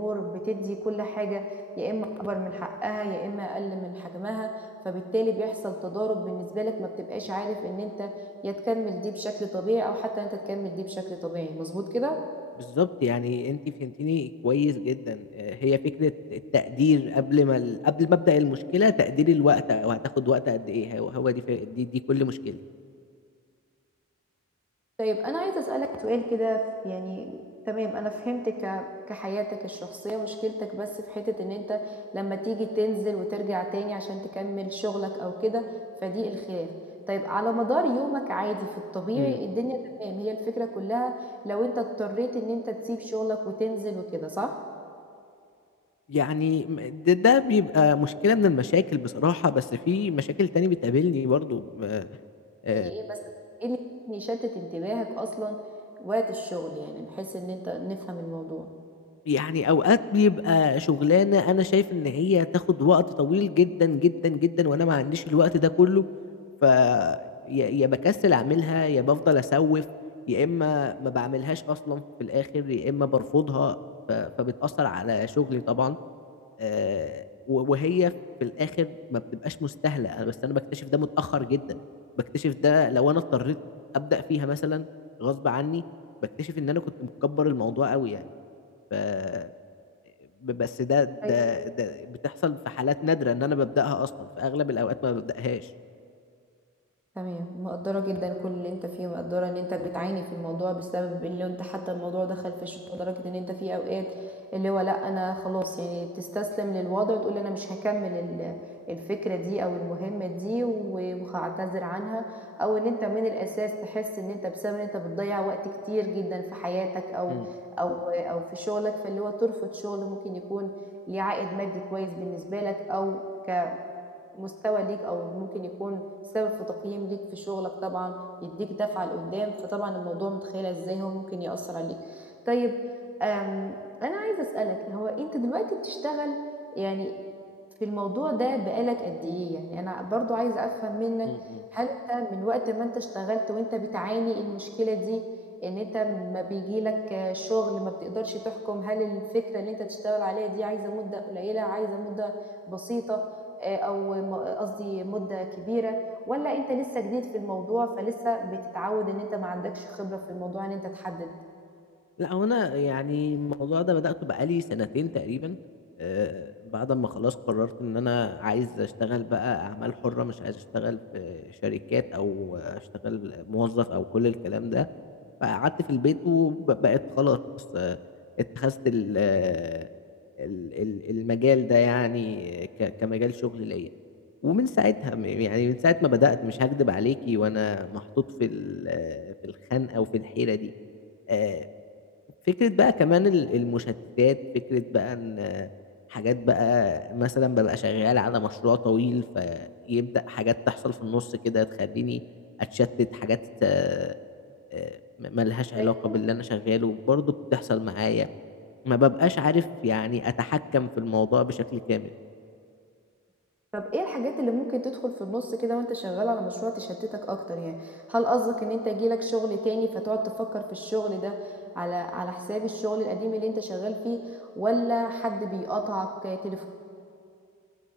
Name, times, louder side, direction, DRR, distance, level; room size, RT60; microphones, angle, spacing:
voice 1, 0.0-1.4 1.8-4.5 4.8-8.1 8.4-12.2 25.0-35.6 36.0-36.7 37.1-41.1 41.4-44.5 52.7-53.2 53.6-53.8 54.1-55.6 56.0-58.7 91.2-91.3 97.2-108.6 108.9-117.4 117.8-120.7 121.1-123.2 123.5-123.8 124.3-126.0 126.3-128.1 128.4-132.7 133.2-133.8 134.0-136.4 136.7-137.2 137.8-141.3 141.7-145.2 145.6-152.3 152.7-153.2 153.6-156.0 156.3-161.3 205.8-206.1 213.7-226.7, equal, 10° right, 3 dB, 0.9 m, -30 dB
voice 2, 12.6-22.6 39.1-39.4 46.1-52.1 52.6-52.9 59.3-66.0 66.6-67.2 67.4-69.8 70.3-73.8 74.1-76.0 76.6-78.1 78.4-81.8 82.3-83.6 83.9-84.9 85.2-85.8 86.4-88.3 88.9-89.5 90.4-95.6 117.3-117.5 141.2-141.6 162.2-165.6 166.0-174.9 175.4-177.4 177.7-178.0 178.6-179.9 180.4-183.9 184.4-190.7 191.3-191.7 192.5-194.4 194.7-195.7 196.1-202.2 202.7-204.2 204.7-208.3 208.8-212.1, left 6 dB, 60° left, 16 dB, 0.4 m, -25 dB
21.5 x 16.0 x 4.2 m, 2.4 s
head